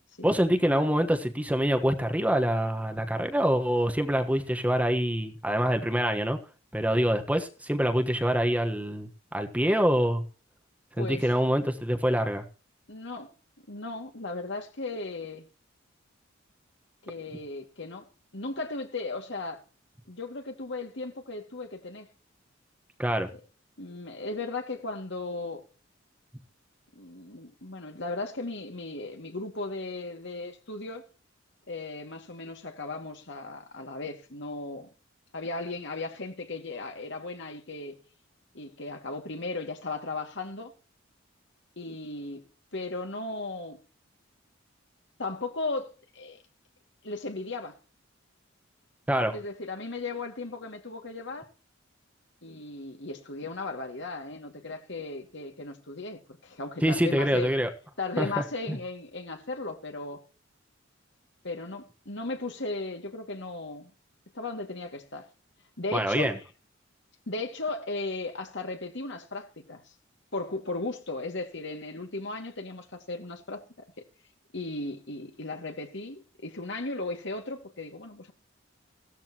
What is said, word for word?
¿Vos Sí. sentís que en algún momento se te hizo medio cuesta arriba la, la carrera o siempre la pudiste llevar ahí, además del primer año, ¿no? Pero digo, después, ¿siempre la pudiste llevar ahí al, al pie o sentís que en Pues algún momento se te fue larga? no, no, la verdad es que, que, que no. Nunca te, te- o sea, yo creo que tuve el tiempo que tuve que tener. Claro, Mm, Es verdad que cuando, mm, bueno, la verdad es que mi, mi- mi grupo de, de estudios eh, más o menos acabamos a, a la vez. No, había alguien, había gente que ya era buena y que, y que acabó primero, ya estaba trabajando, y, pero no, tampoco eh, les envidiaba. Es claro. decir, a mí me llevó el tiempo que me tuvo que llevar y, y estudié una barbaridad, ¿eh? No te creas que, que- que no estudié, porque aunque Sí, sí, tardé te más creo, te en, creo. tardé más en, en- en hacerlo, pero, pero no, no me puse, yo creo que no, estaba donde tenía que estar. De Bueno, hecho, bien. de hecho eh, hasta repetí unas prácticas por, cu- por gusto, es decir, en el último año teníamos que hacer unas prácticas que- y, y- y las repetí, hice un año y luego hice otro, porque digo, bueno, pues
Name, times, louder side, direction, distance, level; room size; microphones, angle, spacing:
voice 1, 0.2-6.4 6.7-10.2 11.0-12.4 23.0-23.3 49.1-49.3 56.8-57.7 58.2-58.8 65.9-66.3, equal, 5° right, 1.3 m, -25 dB
voice 2, 11.0-11.3 12.9-13.3 13.7-15.4 17.0-18.1 18.3-19.6 20.1-22.1 23.3-23.4 23.8-25.6 27.0-31.1 31.7-34.9 35.3-38.0 38.5-40.7 41.8-42.4 42.7-43.8 45.2-46.4 47.0-47.8 49.3-51.5 52.4-57.5 58.0-60.2 61.4-63.9 64.3-65.3 65.8-66.4 67.3-69.8 70.3-74.0 74.5-78.3, left 3 dB, 60° left, 2.3 m, -36 dB
16.0 x 13.5 x 3.0 m
head